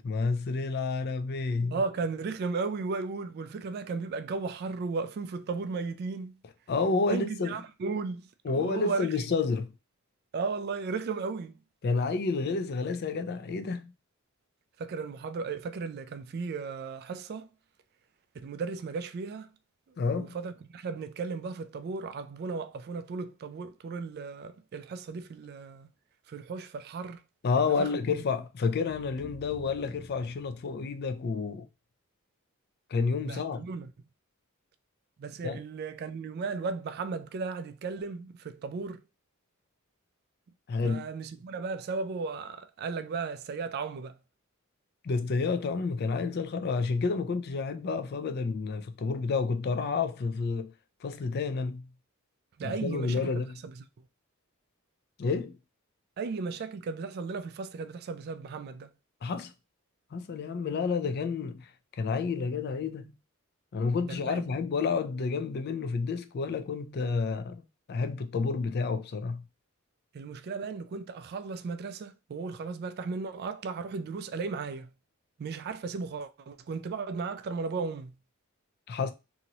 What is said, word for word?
مصر العربية. اه كان رخم قوي ويقول، والفكره بقى كان بيبقى الجو حر وواقفين في الطابور ميتين. اه وهو انجز يا لسه، عم قول. وهو وهو لسه رخم. بيستظرف. اه والله رخم قوي. كان عيل غلس غلاسة يا جدع، ايه ده؟ فاكر المحاضره، فاكر اللي كان فيه آه، حصه المدرس ما جاش فيها، اه. وفتره كنا احنا بنتكلم بقى في الطابور، عاقبونا وقفونا طول الطابور طول ال- الحصه دي في ال- في الحوش في الحر. اه وقال لك نفخنا. ارفع، فاكرها انا اليوم ده، وقال لك ارفع الشنط فوق ايدك، وكان يوم صعب. بهدلونا. بس لا اللي كان يومها الواد محمد كده قاعد يتكلم في الطابور، حلو. فمسكونا بقى بسببه. قال لك بقى السيئة تعم بقى. ده استيقظت عمري، كان عيل زي الخرا، عشان كده ما كنتش احب اقف ابدا في الطابور بتاعه، كنت اروح اقف في في فصل تاني أنا، ده اي بسبب مشاكل الولد كانت ده. بتحصل بسببه. ايه. اي مشاكل كانت بتحصل لنا في الفصل كانت بتحصل بسبب محمد ده. حصل. حصل يا عم، لا لا ده كان، كان عيل يا جدع، ايه ده؟ انا ما كنتش كان عارف لازم. احب ولا اقعد جنب منه في الديسك، ولا كنت آه، احب الطابور بتاعه بصراحة. المشكله بقى ان كنت اخلص مدرسه واقول خلاص برتاح منه، اطلع اروح الدروس الاقيه معايا. مش عارف اسيبه خالص، كنت بقعد معاه اكتر من ابويا وامي. حصل.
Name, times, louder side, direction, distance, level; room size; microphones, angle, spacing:
voice 1, 0.0-1.8 6.7-7.6 8.4-9.7 11.8-13.9 20.0-20.4 27.4-31.7 32.9-33.7 35.4-35.6 40.7-41.1 45.0-50.7 51.0-51.9 52.6-53.6 55.2-55.6 59.2-59.5 60.1-63.1 63.7-67.6 67.9-69.4 78.9-79.1, left 4 dB, 50° left, 0.4 m, -30 dB
voice 2, 1.7-6.3 7.1-8.2 8.5-9.1 10.3-11.6 14.8-17.5 18.4-19.5 20.1-25.9 26.3-27.2 27.8-28.2 33.2-33.9 35.2-39.0 40.8-44.2 52.6-53.3 53.6-53.7 56.2-58.9 64.0-64.6 70.1-74.9 75.4-78.1, right 4 dB, 50° right, 0.3 m, -35 dB
sound 1, 28.9-31.1, equal, ahead, 0.5 m, -51 dB
2.9 x 2.7 x 2.8 m
head